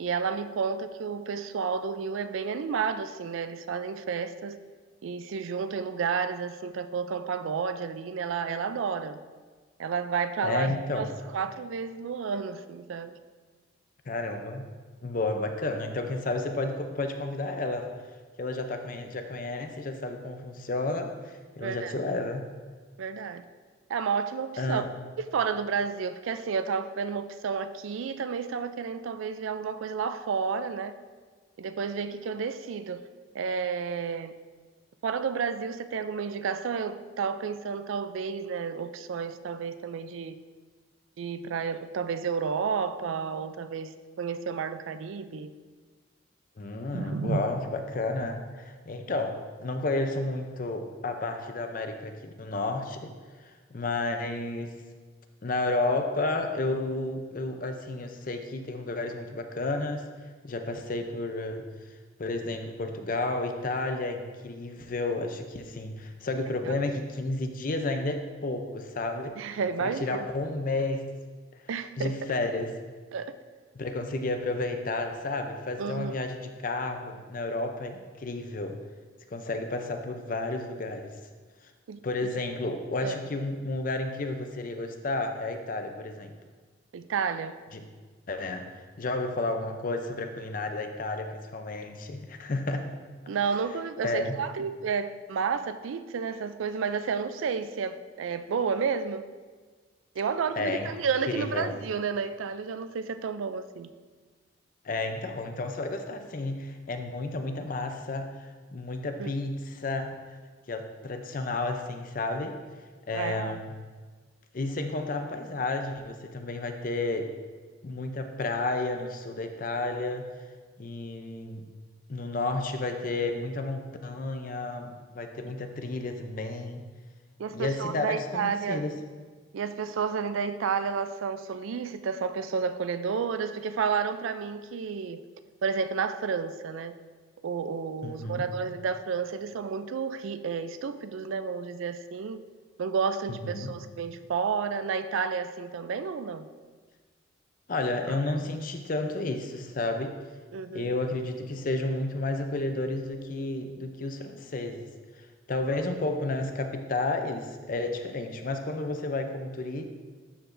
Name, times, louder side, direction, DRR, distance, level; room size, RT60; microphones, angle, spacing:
voice 1, 0.0-4.6 5.0-9.2 9.8-13.1 21.6-21.9 23.0-23.4 23.9-24.8 25.2-31.0 31.6-33.0 33.3-34.3 35.0-40.3 41.2-45.5 46.9-47.4 66.3-66.8 69.4-70.2 71.7-72.1 73.1-73.3 75.8-76.1 81.9-82.3 83.0-83.2 86.9-87.6 93.3-99.2 100.2-103.9 109.2-109.3 113.1-113.6 127.4-128.9 129.5-135.2 135.6-136.9 137.4-142.4 142.8-146.5 148.1-148.2 150.5-150.9, right 6 dB, 75° right, 12 dB, 0.4 m, -31 dB
voice 2, 10.4-11.1 14.1-14.7 15.0-18.0 18.4-22.4 24.6-24.9 46.6-53.1 53.7-54.8 55.4-60.0 60.4-61.6 62.2-69.4 69.8-71.0 72.0-72.8 73.7-78.8 79.3-81.2 82.0-86.3 87.7-87.8 88.3-88.7 89.0-92.9 94.0-94.4 100.6-100.9 101.3-101.7 104.8-110.2 110.7-112.6 113.1-113.7 114.5-117.3 117.8-120.3 120.8-121.7 122.1-126.8 127.5-128.9 138.0-138.4 143.3-143.7 147.7-150.2 150.7-154.9 155.2-159.8, left 2 dB, 40° left, 6 dB, 0.5 m, -31 dB
12.5 x 4.8 x 2.6 m, 1.5 s
head